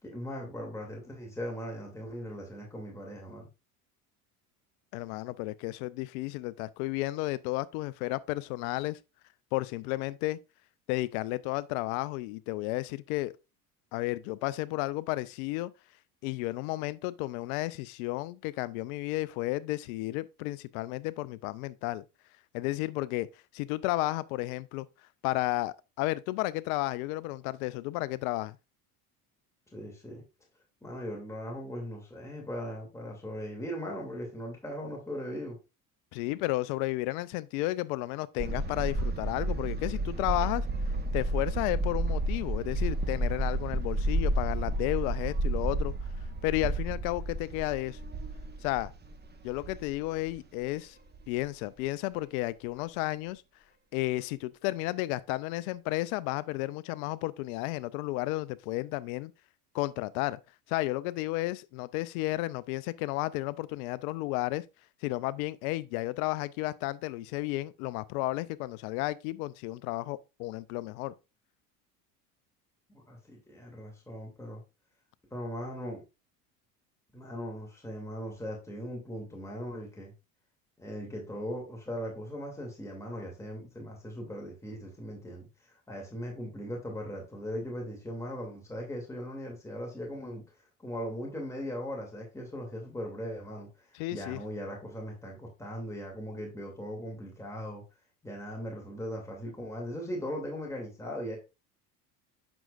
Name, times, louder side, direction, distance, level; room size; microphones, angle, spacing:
voice 1, 0.0-3.5 29.7-30.2 30.8-35.6 72.9-74.6 75.3-76.0 77.1-80.1 80.8-90.4 90.8-97.8 98.2-101.4, equal, 5° left, 2.6 m, -39 dB
voice 2, 4.9-9.0 9.5-10.4 10.9-13.3 13.9-15.7 16.2-22.0 22.5-23.3 23.5-24.9 25.2-28.6 36.1-40.6 41.1-45.9 46.4-48.0 48.6-48.9 49.4-51.0 51.3-53.4 53.9-59.3 59.7-60.4 60.7-64.6 65.0-71.1 93.9-94.4, left 18 dB, 70° left, 0.6 m, -32 dB
sound 1, 38.4-50.4 50.7-50.8 51.1-51.2, right 2 dB, 20° right, 1.3 m, -31 dB
9.0 x 6.2 x 2.4 m
hypercardioid pair, 80°, 46 cm